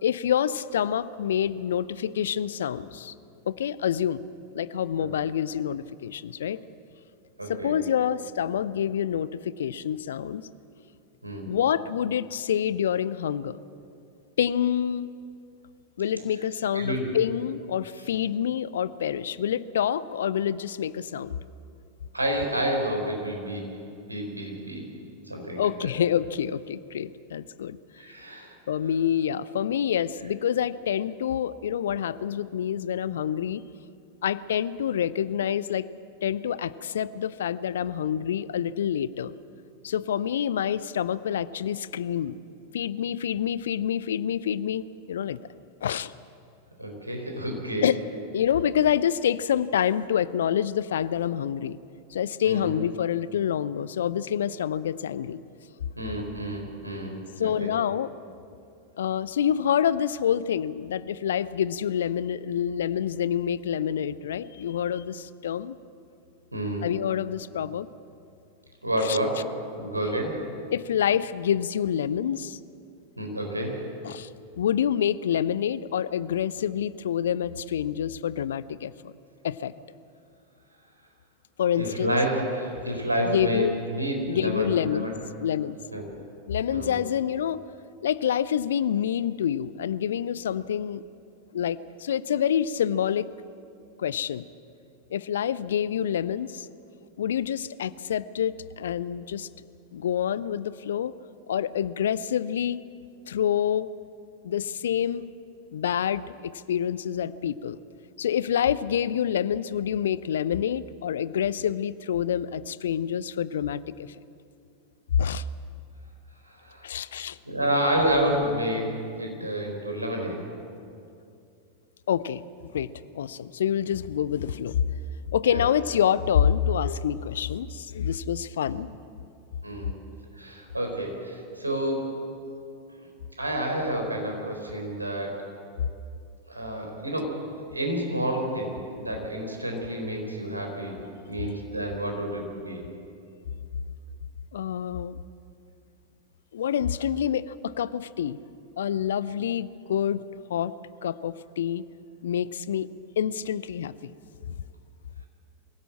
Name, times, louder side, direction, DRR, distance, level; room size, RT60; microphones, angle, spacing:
voice 1, 0.0-3.1 3.5-4.2 4.5-6.6 7.5-10.4 11.5-13.6 14.4-15.1 16.0-21.3 25.6-27.8 28.7-33.6 34.2-35.8 36.2-39.3 39.8-42.4 42.7-45.4 45.8-46.1 47.8-48.1 48.3-51.8 52.1-55.4 57.4-58.1 59.0-65.8 66.8-67.9 69.0-69.2 70.7-72.6 74.0-74.3 74.6-79.1 79.4-79.7 81.6-82.2 83.2-83.8 84.3-85.1 85.4-85.8 86.5-87.6 88.0-91.0 91.5-93.3 94.0-94.4 95.1-96.7 97.2-99.5 99.9-101.1 101.5-102.8 103.3-103.9 104.4-105.3 105.7-107.8 108.2-114.1 115.1-115.4 116.8-117.4 119.4-119.5 122.1-122.4 122.7-124.8 125.3-128.9 144.5-145.2 146.5-148.4 148.8-150.2 150.5-150.7 151.0-151.8 152.2-152.9 153.2-154.1, left 9 dB, 60° left, 18 dB, 0.6 m, -27 dB
voice 2, 7.4-7.7 11.2-11.5 16.7-17.1 22.1-23.7 24.1-24.8 25.3-25.6 28.0-28.6 46.8-47.8 52.4-52.7 56.0-57.7 66.5-66.9 68.8-69.4 69.8-70.4 73.2-73.8 81.7-85.1 85.9-86.0 86.7-86.9 116.5-116.9 117.5-120.4 125.4-125.6 128.6-128.8 129.6-129.9 130.4-132.1 133.4-135.5 136.5-137.4 137.7-141.0 141.3-142.8, right 1 dB, 85° right, 2 dB, 4.0 m, -29 dB
23.5 x 16.5 x 7.5 m, 2.6 s
figure-of-eight pair, 90°, 0 cm